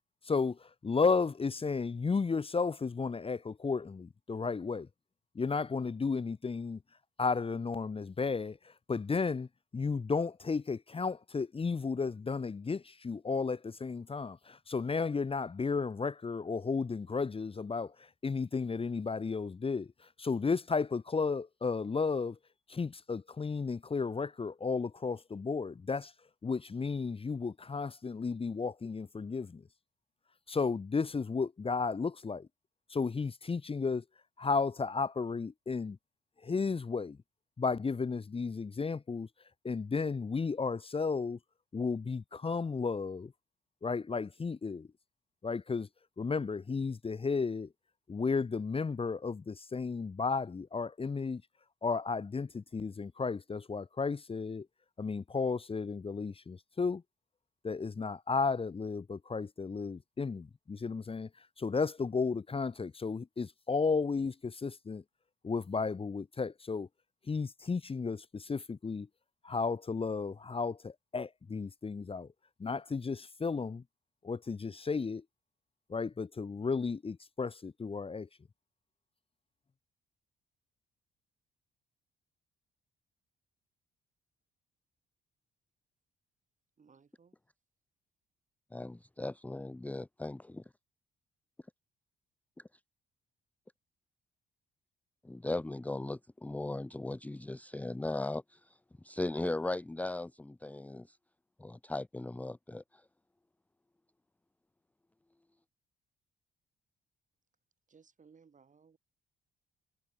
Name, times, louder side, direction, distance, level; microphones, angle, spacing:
voice 1, 0.2-4.9 5.3-6.8 7.2-22.4 22.7-29.7 30.5-32.5 32.9-34.0 34.4-36.0 36.4-37.2 37.6-41.4 41.7-43.3 43.8-44.9 45.4-45.9 46.2-47.7 48.1-51.4 51.8-54.7 55.0-57.0 57.6-65.0 65.4-66.9 67.2-69.1 69.4-72.3 72.6-73.8 74.2-75.2 75.9-78.3, left 4 dB, 30° left, 1.3 m, -33 dB
voice 2, 86.8-87.4 107.9-109.0, right 5 dB, 40° right, 6.3 m, -61 dB
voice 3, 88.7-90.6 95.2-98.8 99.0-101.2 101.6-103.0, left 2 dB, 5° left, 0.6 m, -38 dB
cardioid pair, 90°, 20 cm